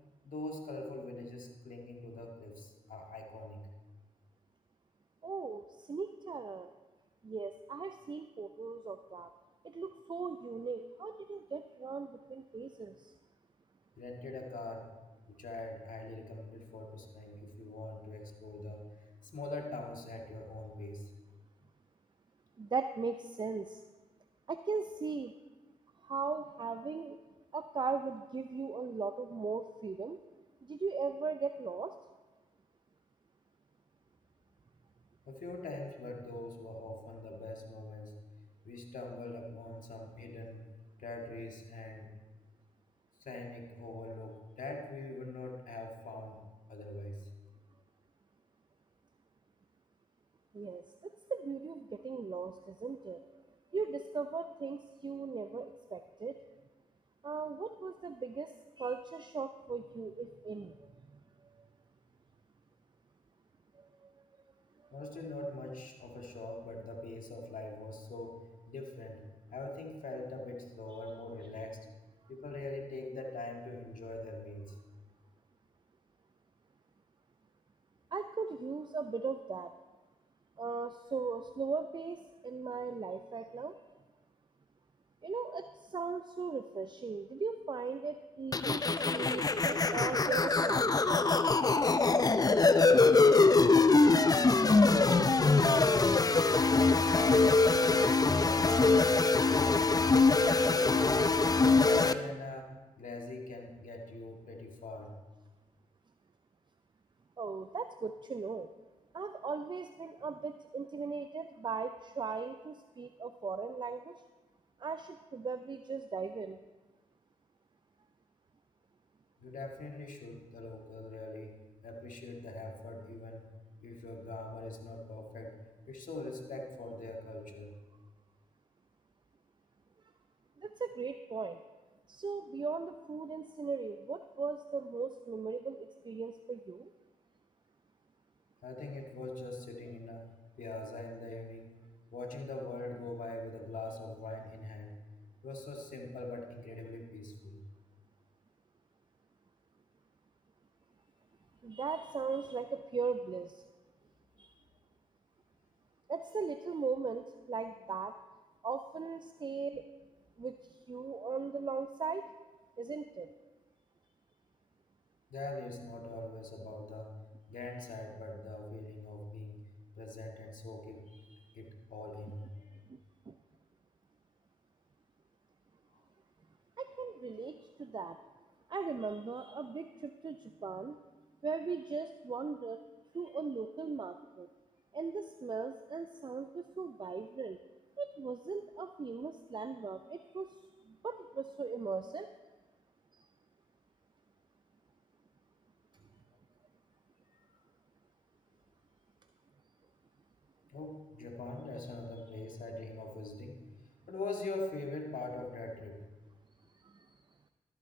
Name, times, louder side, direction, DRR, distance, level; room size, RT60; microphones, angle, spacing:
voice 1, 0.2-3.6 14.0-14.9 15.3-18.8 19.2-21.1 35.3-38.1 38.6-40.6 41.0-42.1 43.2-46.4 46.7-47.3 64.9-68.4 68.7-69.2 69.5-71.9 72.3-74.8 94.6-96.8 97.3-100.1 100.5-101.4 101.7-102.7 103.0-105.1 119.4-121.6 121.8-123.5 123.8-125.6 125.9-127.7 138.6-140.3 140.6-141.7 142.1-144.9 145.4-147.6 165.3-167.1 167.5-169.6 170.0-172.8 183.3-183.4 197.3-197.4 200.7-203.6 204.1-206.0, left 2 dB, 65° left, 2 dB, 1.8 m, -43 dB
voice 2, 5.2-6.7 7.2-9.3 9.6-13.1 22.6-23.8 24.5-25.3 26.0-27.2 27.5-30.2 30.7-31.9 50.5-53.2 53.7-56.4 57.2-61.2 63.7-64.1 78.1-79.7 80.6-83.8 85.2-91.4 107.4-108.7 109.1-114.2 114.8-116.6 130.6-131.6 132.1-136.9 151.6-153.6 154.4-154.5 156.1-158.1 158.6-159.8 160.4-162.3 162.8-163.3 172.9-173.0 173.3-173.4 176.8-178.2 178.7-181.0 181.4-182.8 183.1-184.5 184.9-187.6 188.0-190.6 190.9-192.3 193.1-193.2 206.8-207.1, right 5 dB, 30° right, 10 dB, 0.5 m, -38 dB
sound 1, 88.5-102.1, left 3 dB, 25° left, 0.5 m, -24 dB
13.0 x 7.9 x 4.3 m, 1.2 s
supercardioid pair, 45°, 15 cm